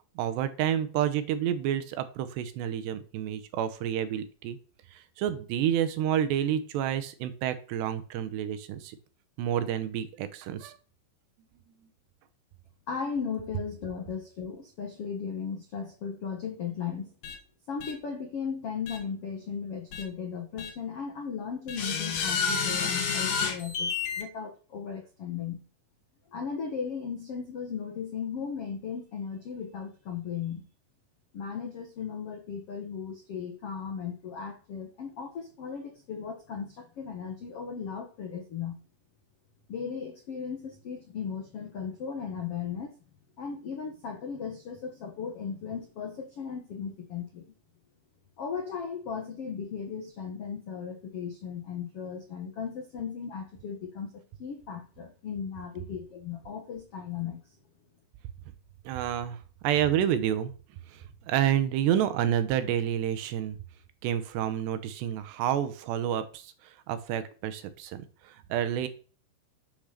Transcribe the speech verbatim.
Over time positively builds a professionalism image of reliability. So these small daily choice impact long term relationship more than big actions. I noticed uh, this too, especially during stressful project deadlines. Some people became tense and impatient, which created a friction, and I learned to maintain composure and help where I could without overextending. Another daily instance was noticing who maintains energy without complaining. Managers remember people who stay calm and proactive, and office politics rewards constructive energy over loud criticism. Daily experiences teach emotional control and awareness, and even subtle gestures of support influence perception and significantly. Over time, positive behavior strengthens our reputation and trust, and consistency in attitude becomes a key factor in navigating the office dynamics. Uh, I agree with you. And you know, another daily lesson came from noticing how follow ups affect perception. Early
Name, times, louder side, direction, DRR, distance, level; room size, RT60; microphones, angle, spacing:
voice 1, 0.2-4.6 4.9-9.0 9.4-10.8 58.8-60.5 60.9-63.6 64.0-68.9, right 10 dB, 75° right, 11 dB, 3.1 m, -29 dB
voice 2, 12.9-17.1 17.7-25.6 26.3-30.6 31.3-38.8 39.7-42.9 43.4-47.5 48.4-57.4, left 6 dB, 75° left, 3 dB, 1.3 m, -36 dB
sound 1, 17.2-17.4 17.8-17.9 18.9-19.0 19.9-20.0 20.6-20.7 21.7-24.2, left 6 dB, 55° left, 3.0 m, -30 dB
9.9 x 7.0 x 6.6 m, 0.39 s
omnidirectional pair, 5.1 m